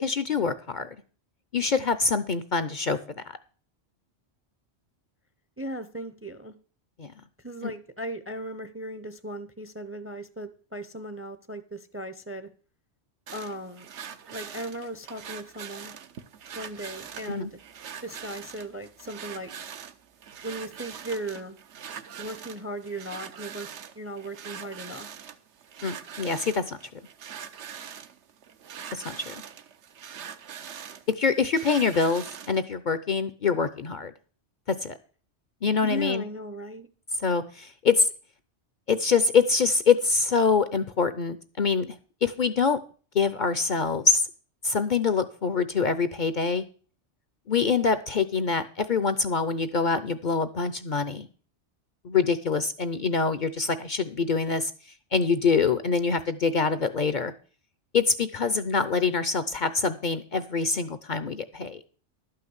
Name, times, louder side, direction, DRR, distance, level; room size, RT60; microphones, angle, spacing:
voice 1, 0.0-0.9 1.5-3.0 3.3-3.4 7.0-7.1 7.6-7.7 17.3-17.5 25.8-26.8 28.9-29.3 31.2-34.1 34.8-35.0 35.6-36.2 37.2-38.1 38.9-42.0 42.2-42.8 43.1-44.3 44.6-46.6 47.5-51.3 52.0-54.7 55.1-57.3 57.9-61.8, left 5 dB, 50° left, 13 dB, 0.7 m, -25 dB
voice 2, 5.6-6.6 7.4-12.5 13.3-13.9 14.3-15.9 16.5-17.6 18.0-19.5 20.4-21.6 22.2-23.7 23.9-25.1 35.8-36.9, right 1 dB, 15° right, 11 dB, 0.6 m, -37 dB
sound 1, 13.3-32.6, right 8 dB, 75° right, 1.1 m, -43 dB
12.0 x 5.8 x 7.9 m, 0.41 s
omnidirectional pair, 1.2 m